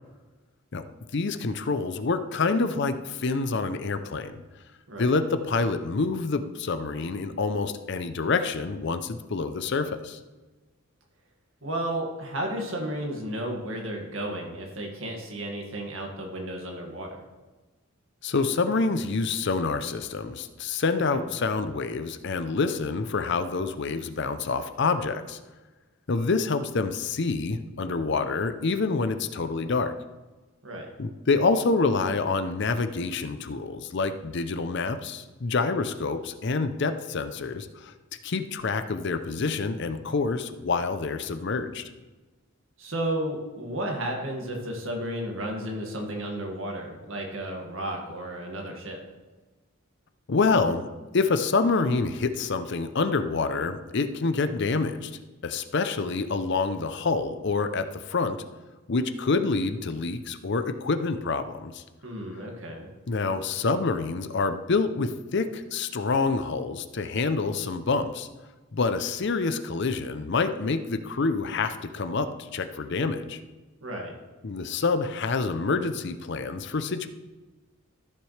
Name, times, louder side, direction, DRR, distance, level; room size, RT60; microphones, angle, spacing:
voice 1, 1.1-4.4 5.0-10.2 18.2-25.4 26.1-29.9 31.0-37.9 38.2-41.8 50.3-50.9 51.1-55.1 55.4-58.4 58.9-61.8 63.1-68.3 68.7-72.3 72.5-73.4 74.4-77.1, left 4 dB, 55° left, 9 dB, 0.6 m, -27 dB
voice 2, 11.6-17.2 21.0-21.3 30.6-30.9 42.8-49.0 62.0-62.9 73.8-74.1, right 1 dB, 65° right, 1 dB, 2.0 m, -33 dB
14.0 x 6.7 x 3.3 m, 1.2 s
head